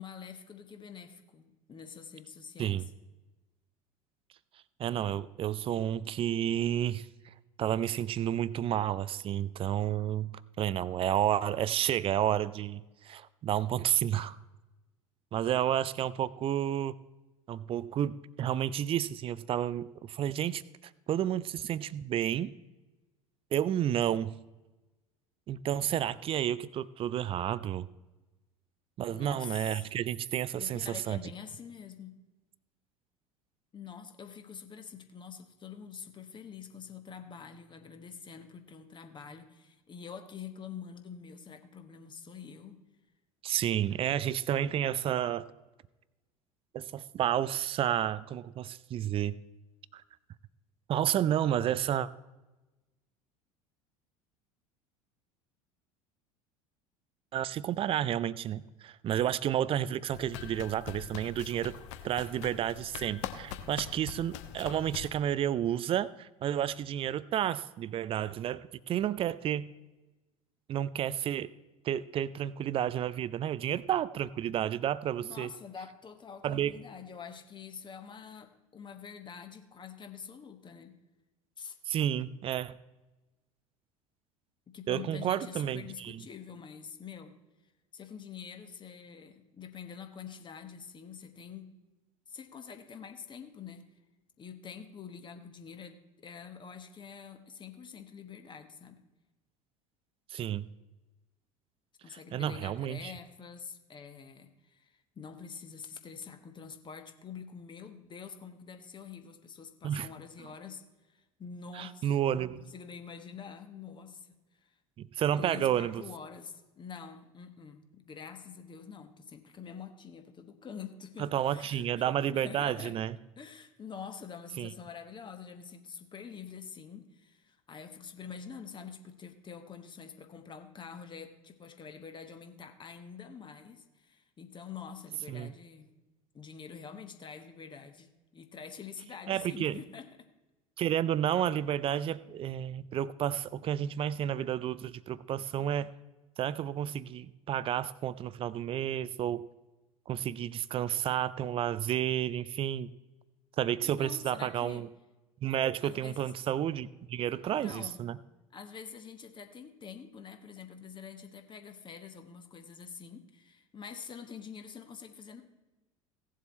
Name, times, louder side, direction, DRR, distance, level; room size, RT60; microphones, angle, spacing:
voice 1, 0.0-2.9 29.1-29.9 30.5-32.1 33.7-42.8 75.2-80.9 81.6-81.8 84.7-87.4 87.9-91.7 92.3-93.8 94.4-99.0 102.0-112.0 112.7-114.3 114.6-114.7 115.4-121.3 121.5-123.0 123.4-135.9 136.3-140.3 153.8-154.8 155.8-156.3 157.5-158.0 158.5-165.4, left 6 dB, 25° left, 7 dB, 1.2 m, -46 dB
voice 2, 4.8-7.1 7.6-10.3 10.6-14.4 15.3-16.9 17.5-20.6 21.1-22.5 23.5-24.3 25.5-27.9 29.0-31.2 43.4-45.4 46.7-49.4 49.9-50.0 50.9-52.1 57.3-61.7 62.0-69.7 70.7-71.5 71.8-75.5 76.4-76.8 81.9-82.8 84.9-86.2 100.3-100.7 102.1-103.1 109.8-110.1 111.8-112.6 115.0-116.0 121.2-123.2 124.6-124.7 135.3-135.5 139.3-139.8 140.8-145.9 146.4-149.4 150.1-152.9 153.6-154.9 155.4-158.2, right 10 dB, 30° right, 19 dB, 0.5 m, -31 dB
sound 1, 60.1-65.1, left 9 dB, 60° left, 1.0 m, -43 dB
16.5 x 7.5 x 4.2 m, 1.1 s
figure-of-eight pair, 70°, 18 cm